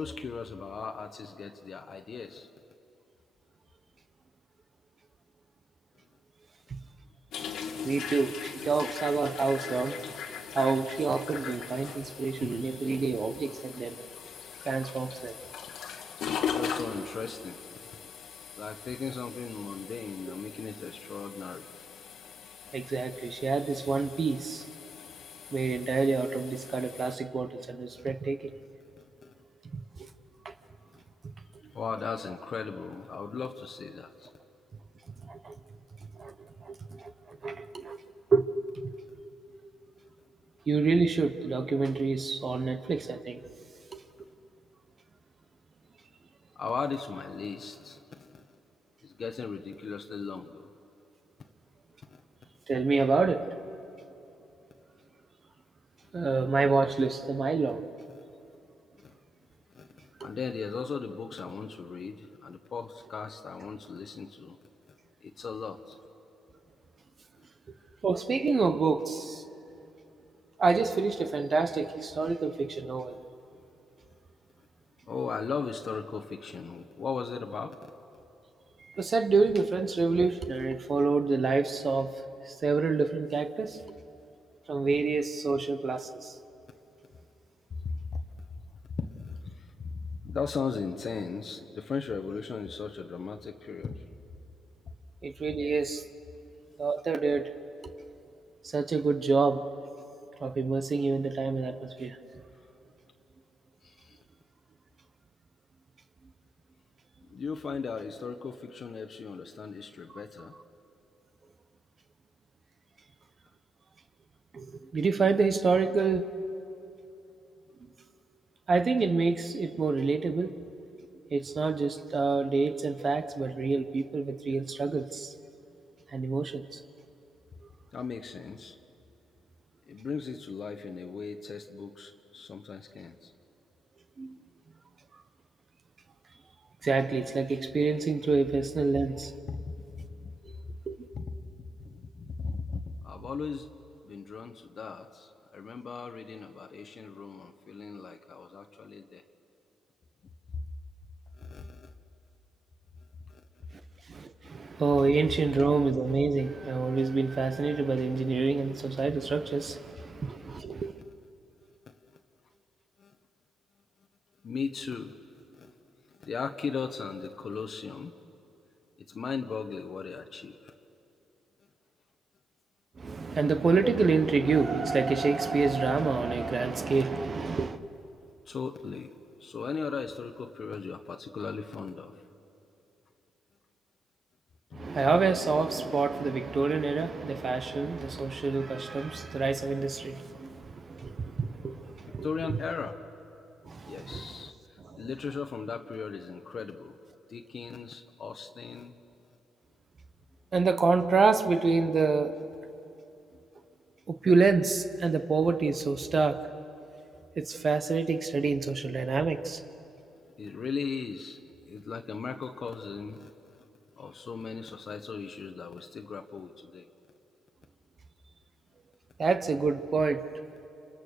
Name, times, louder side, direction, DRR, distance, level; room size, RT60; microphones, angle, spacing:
voice 1, 0.0-2.5 7.6-7.8 16.5-17.9 18.6-21.6 27.9-28.0 29.2-29.3 31.7-34.3 46.6-48.4 49.0-50.7 52.1-52.2 59.0-59.1 59.7-64.6 65.2-66.0 75.1-77.9 87.8-88.2 89.0-94.0 95.5-95.6 103.8-104.2 107.3-110.5 127.9-128.8 129.9-133.3 139.5-140.3 141.1-141.5 141.8-143.7 144.0-149.2 150.5-150.6 151.4-151.9 153.3-153.4 153.7-153.8 163.0-163.1 164.4-165.1 165.5-165.7 166.1-168.1 169.1-170.7 178.5-182.2 192.2-193.0 193.9-194.5 195.0-197.0 197.3-198.9 210.4-213.7 213.9-216.8, left 5 dB, 50° left, 6 dB, 1.3 m, -37 dB
sound 1, 7.3-27.2, left 7 dB, 80° left, 1.8 m, -40 dB
voice 2, 7.8-10.0 10.5-14.0 14.6-15.3 22.7-24.7 25.5-28.5 29.7-30.1 30.4-30.5 35.2-35.5 36.1-38.0 38.3-38.5 40.7-43.4 43.9-44.0 52.7-53.5 56.1-57.9 60.2-60.3 68.0-69.4 70.6-73.1 78.8-83.8 84.7-86.4 95.2-96.0 96.8-97.5 98.6-99.6 100.4-102.2 114.5-116.3 118.7-120.5 121.3-125.3 126.1-126.8 134.2-134.4 136.8-139.3 140.9-141.1 154.1-161.0 173.0-177.8 184.7-192.6 193.6-194.4 194.8-195.1 200.5-202.3 204.1-206.4 207.4-209.6 219.2-220.2, right 4 dB, 40° right, 9 dB, 1.1 m, -28 dB
30.0 x 28.5 x 6.7 m, 2.9 s
cardioid pair, 90°, 0 cm